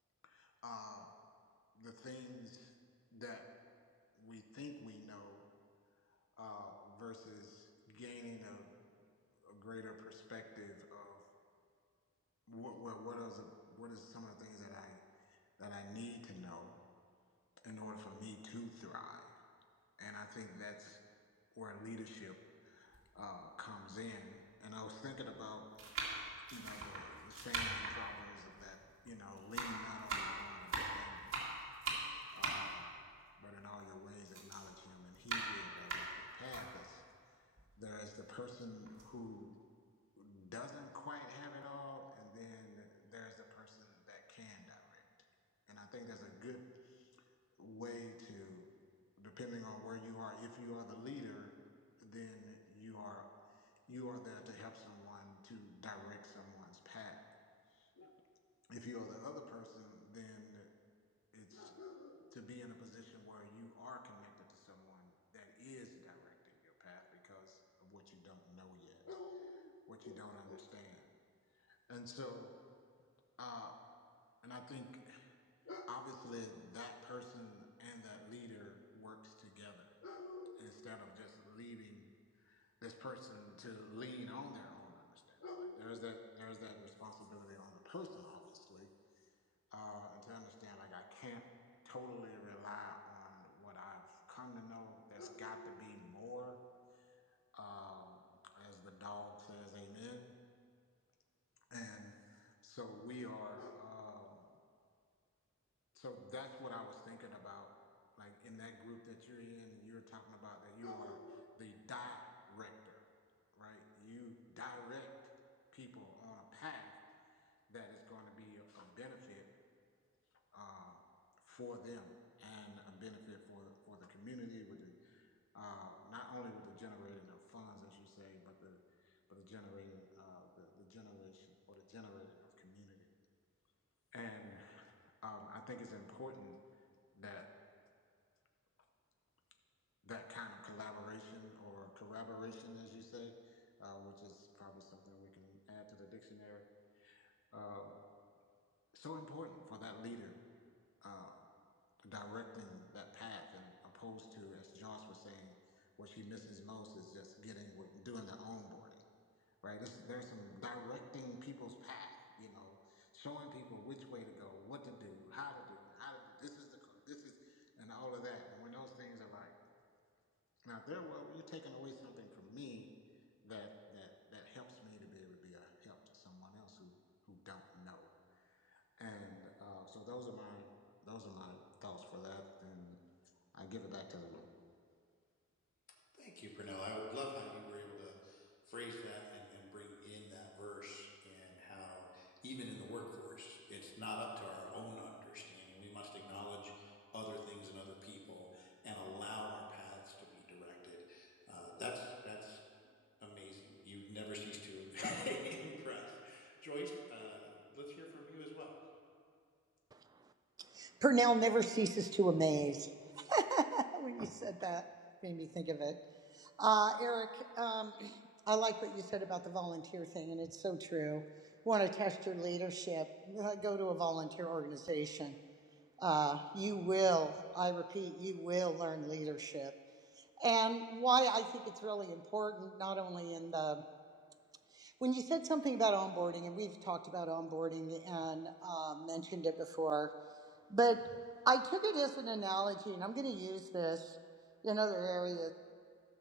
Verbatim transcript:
Uh, the things that we think we know uh, versus gaining a, a greater perspective of what what what is what is some of the things that I that I need to know in order for me to thrive. And I think that's where leadership uh, comes in. And I was thinking about, you know, the, the saying in Proverbs of that, you know, lean not on your own understanding, uh, but in all your ways acknowledge him, and he will direct your paths. There's the person who doesn't quite have it all, and then there's the person that can direct. And I think there's a good way to, depending on where you are, if you are the leader, then you are you are there to help someone, to direct someone's path. If you are the other person, then it's to be in a position where you are connected to someone that is directing your path because of what you don't know yet, what you don't understand. And so, uh, and I think obviously that person and that leader works together instead of just leaving this person to lean on their own understanding. Like there's that there's that responsibility on the person, obviously, uh, and to understand like I can't totally rely on what I've come to know. There's got to be more, um, as the dog says, amen. And so we are. Um, so that's what I was thinking about. Like in that group that you're in, you're talking about that you are the director, right? You direct people on a path that is going to be a, a benefit uh, for them and a benefit for, for the community, with the, uh, not only with the generating of funds, as you say, but the but the generating uh, the, the generation or the generating of community. And um, I think it's important that that kind of collaboration or corroboration, as you say, uh, which is probably something we can add to the dictionary. Uh, so important for that leader uh, directing that path, and opposed to, as Josh was saying, what she misses most is just getting doing the onboarding, right? There's, there's some directing people's path, you know, showing people which way to go, what to do, how to do it, how to do this is the this is and all of that. And when those things are like, now, there, well, you're taking away something from me that that that helps me to be able to be a help to someone else who who don't know. And uh, so those are my those are my thoughts for that, and I give it back to the Lord. Thank you, Pernell. I would love how you were able to phrase that and, and bring in that verse, and how even in the workforce, it's not up to our own understanding. We must acknowledge other things and other people and allow our paths to be directed. Uh, that's that's amazing. You never cease to impress. Joyce, uh, let's hear from you as well. Pernell never ceases to amaze. When you said that, made me think of it. Uh, Eric, um, I like what you said about the volunteer thing, and it's so true. You want to test your leadership, go to a volunteer organization. Uh, you will, I repeat, you will learn leadership. And why I think it's really important, not only in the, when you said something about onboarding, and we've talked about onboarding and uh, mentioned it before, but I took it as an analogy, and I'm going to use this in other areas.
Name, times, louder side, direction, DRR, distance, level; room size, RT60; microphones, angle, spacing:
voice 1, 0.2-1.1 1.7-2.7 3.1-3.4 4.1-5.4 6.1-9.0 9.4-11.2 12.5-15.0 15.3-16.7 17.6-19.4 20.0-21.0 21.5-26.0 26.5-28.8 29.0-31.3 32.3-37.5 37.8-39.5 40.2-45.0 45.7-47.1 47.6-48.7 49.2-51.5 52.0-57.2 57.7-58.2 58.7-60.7 61.3-71.1 71.6-72.6 73.4-73.8 74.4-75.4 75.6-82.1 82.4-88.9 89.2-89.3 89.7-91.5 91.8-96.6 96.9-97.1 97.5-100.3 101.7-104.5 105.9-107.7 108.2-113.0 113.5-115.1 115.7-116.9 117.4-119.4 120.5-121.0 121.5-122.1 122.4-128.8 129.0-133.1 134.1-136.6 137.1-137.5 140.0-146.6 146.9-148.0 148.9-150.4 151.0-151.5 152.0-159.1 159.6-169.5 170.6-172.9 173.4-176.9 177.3-178.1 178.4-180.7 181.0-183.0 183.5-184.5, left 3 dB, 75° left, 6 dB, 0.7 m, -51 dB
sound 1, 22.9-23.0 23.9-24.0 25.0-25.3 25.7-29.1 29.4-34.0 34.3-36.7 37.2-37.3 37.6-38.5 38.9-39.1, right 3 dB, 70° right, 2.3 m, -42 dB
voice 2, 186.2-202.6 203.2-208.7, left 2 dB, 45° left, 0 dB, 1.2 m, -48 dB
voice 3, 210.7-212.9 213.2-214.8 215.2-216.0 216.4-218.2 218.5-221.2 221.7-225.4 226.0-229.7 230.4-233.8 234.8-240.1 240.7-241.0 241.5-244.2 244.6-245.5, right 3 dB, 20° right, 10 dB, 0.3 m, -36 dB
12.5 x 5.9 x 7.0 m, 2.1 s
head